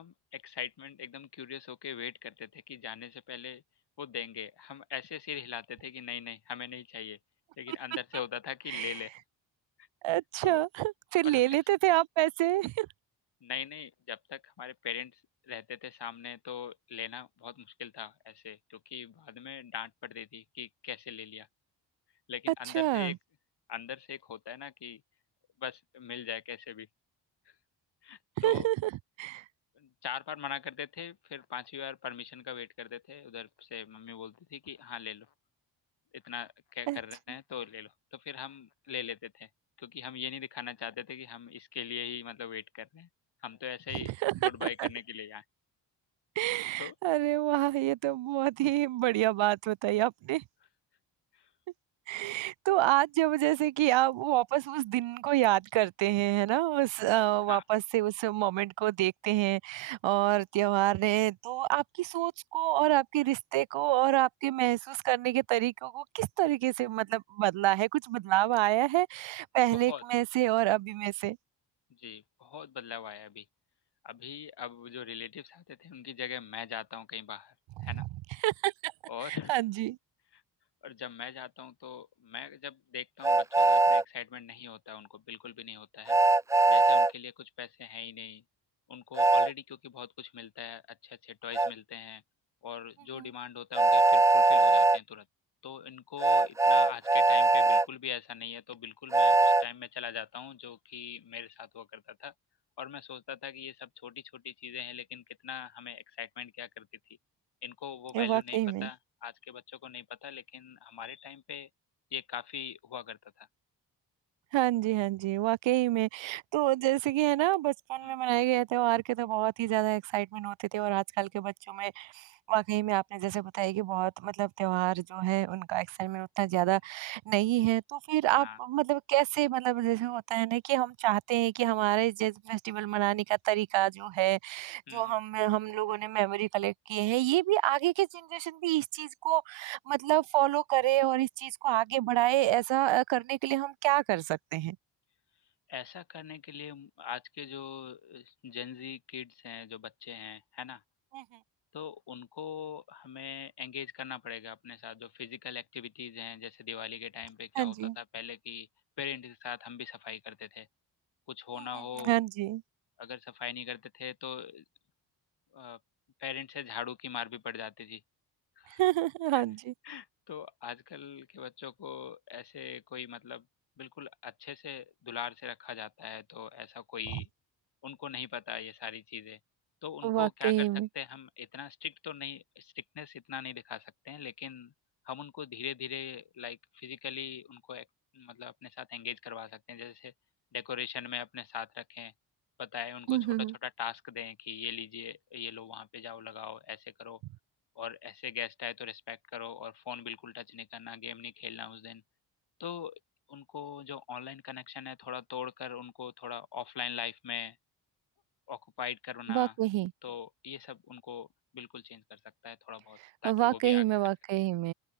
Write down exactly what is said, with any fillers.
हम एक्साइटमेंट एकदम क्यूरियस होके वेट करते थे कि जाने से पहले वो देंगे। हम ऐसे सिर हिलाते थे कि नहीं, नहीं हमें नहीं चाहिए, लेकिन अंदर से होता था कि ले ले। अच्छा, फिर और ले हमें लेते थे आप पैसे? नहीं, नहीं, जब तक हमारे पेरेंट्स रहते थे सामने तो लेना बहुत मुश्किल था ऐसे, क्योंकि बाद में डाँट पड़ती थी कि कैसे ले लिया। लेकिन अंदर से अच्छा। एक अंदर से एक होता है ना कि बस मिल जाए कैसे भी। तो चार बार मना करते थे, फिर पाँचवीं बार परमिशन का वेट करते थे, उधर से मम्मी बोलती थी कि हाँ, ले लो, इतना क्या कर रहे अच्छा। हैं तो ले लो, तो फिर हम ले लेते थे, क्योंकि हम ये नहीं दिखाना चाहते थे कि हम इसके लिए ही मतलब वेट कर रहे हैं, हम तो ऐसे ही गुड बाय करने के लिए आए हैं। तो अरे वाह! ये तो बहुत ही बढ़िया बात बताई आपने। तो आज जब जैसे कि आप वापस उस दिन को याद करते हैं, है ना? उस अ, हाँ, वापस से उस मोमेंट को देखते हैं और त्योहार ने तो आपकी सोच को और आपके रिश्ते को और आपके महसूस करने के तरीकों को किस तरीके से मतलब बदला है? कुछ बदलाव आया है पहले बहुत में से और अभी में से? जी, बहुत बदलाव आया है अभी। अभी अब जो रिलेटिव्स आते थे, उनकी जगह मैं जाता हूँ कहीं बाहर, है ना? और हाँ जी। और जब मैं जाता हूँ, तो मैं जब देखता हूँ बच्चों को इतना एक्साइटमेंट नहीं होता है, उनको बिल्कुल भी नहीं होता है। जैसे उनके लिए कुछ पैसे हैं ही नहीं। उनको ऑलरेडी क्योंकि बहुत कुछ मिलता है, अच्छे-अच्छे टॉयज़ मिलते हैं और हुँ, जो हुँ। डिमांड होता है उनके फिल फुलफ़िल हो जाते हैं तुरंत। तो इनको इतना आज के टाइम पे बिल्कुल भी ऐसा नहीं है, तो बिल्कुल मैं उस टाइम में चला जाता हूँ जो कि मेरे साथ हुआ करता था। और मैं सोचता था कि ये सब छोटी-छोटी चीज़ें हैं, लेकिन कितना हमें एक्साइटमेंट किया करती थी। इनको वो वैल्यू नहीं वाक़ई में। पता, आज के बच्चों को नहीं पता, लेकिन हमारे टाइम पे ये काफ़ी हुआ करता था। हाँ जी, हाँ जी, वाक़ई में। तो जैसे कि है ना बचपन में मनाए गए त्योहार के तो बहुत ही ज़्यादा एक्साइटमेंट होते थे और आजकल के बच्चों में वाक़ई में आपने जैसे बताया कि बहुत मतलब त्योहार जो है उनका एक्साइटमेंट उतना ज़्यादा नहीं है। तो फिर आप हाँ, मतलब कैसे मतलब जैसे होता है ना कि हम चाहते हैं कि हमारे जैसे फेस्टिवल मनाने का तरीका जो है, हुँ, जो हुँ। हम हम लोगों ने मेमोरी कलेक्ट किए हैं, ये भी आगे के जनरेशन भी इस चीज़ को मतलब फ़ॉलो करे और इस चीज़ को आगे बढ़ाए, ऐसा अ, करने के लिए हम क्या कर सकते हैं? ऐसा करने के लिए उम, आज के जो अ, जेन ज़ी किड्स हैं, जो बच्चे हैं, है ना? हुँ, हुँ। तो उनको हमें एंगेज करना पड़ेगा अपने साथ, जो फिज़िकल एक्टिविटीज़ हैं, जैसे दिवाली के टाइम पे क्या हाँ होता जी। था पहले कि पेरेंट्स के साथ हम भी सफाई करते थे। कुछ हो हुँ, ना हुँ, हो, हुँ। हाँ जी। अगर सफाई नहीं करते थे तो अ, पेरेंट्स से झाड़ू की मार भी पड़ जाती थी। हाँ जी। तो आजकल के बच्चों को ऐसे कोई मतलब बिल्कुल अच्छे से दुलार से रखा जाता है, तो ऐसा कोई उनको नहीं पता ये सारी चीज़ें। तो उनको क्या कर वाक़ई में। सकते हैं हम, इतना स्ट्रिक्ट तो नहीं, स्ट्रिक्टनेस इतना नहीं दिखा सकते हैं, लेकिन हम उनको धीरे-धीरे लाइक फिज़िकली उनको एक मतलब अपने साथ एंगेज करवा सकते हैं। जैसे डेकोरेशन में अपने साथ रखें, बताएँ उनको, हुँ, हुँ, हुँ। छोटा-छोटा टास्क दें कि ये लीजिए, ये लो वहाँ पे जाओ लगाओ, ऐसे करो। और ऐसे गेस्ट आए तो रिस्पेक्ट करो और फ़ोन बिल्कुल टच नहीं करना, गेम नहीं खेलना उस दिन। तो उनको जो ऑनलाइन कनेक्शन है थोड़ा तोड़कर उनको थोड़ा ऑफ़लाइन लाइफ़ में ऑक्युपाइड करना, वाक़ई। तो ये सब उनको बिल्कुल चेंज कर सकता है थोड़ा बहुत, ताकि वो भी वाक़ई में, आगे बढ़ सकें। वाक़ई में।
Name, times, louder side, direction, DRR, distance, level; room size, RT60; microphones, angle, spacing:
voice 1, 0.0-3.6 4.0-7.2 7.6-9.1 10.4-10.6 11.2-11.5 13.4-21.5 22.3-23.2 23.7-25.0 25.6-26.9 28.0-28.7 29.8-35.3 36.1-39.5 39.8-43.1 43.4-44.1 44.4-45.4 46.5-46.6 46.8-46.9 51.3-51.5 57.5-57.6 69.9-70.0 72.0-73.5 74.0-77.5 77.8-78.0 79.1-79.5 80.3-80.4 80.8-86.2 86.7-88.4 88.9-92.2 92.6-95.3 95.6-102.3 102.8-106.9 107.6-111.7 112.1-113.5 118.0-118.1 128.4-128.6 134.9-135.1 145.7-150.8 151.7-158.7 159.0-160.7 161.3-162.1 163.0-164.6 165.5-165.8 166.2-168.0 168.6-168.8 169.3-169.4 169.8-173.4 173.8-177.3 177.8-179.4 179.8-180.7 181.0-184.7 185.1-187.9 188.1-190.1 190.5-192.1 192.6-197.2 197.8-202.0 202.6-203.0 203.3-207.6 208.5-209.5 210.0-211.3 211.5-213.8, left 8 dB, 60° left, 5.4 m, -41 dB
voice 2, 10.0-12.9 22.7-23.2 28.4-28.9 29.2-29.4 36.9-37.0 44.2-44.9 46.4-50.4 52.1-71.4 77.8-77.9 78.4-78.9 79.2-80.0 93.2-93.3 108.1-108.9 114.5-144.8 151.1-151.2 157.6-158.0 162.0-162.6 168.8-169.7 180.0-180.9 193.1-193.5 209.3-209.9 213.2-214.7, right 16 dB, 80° right, 1.0 m, -28 dB
Train, 83.2-84.0 86.1-87.1 89.2-89.5 91.6-91.7 93.8-95.0 96.2-97.9 99.1-99.6, right 2 dB, 10° right, 0.3 m, -22 dB
open air
supercardioid pair, 65°, 44 cm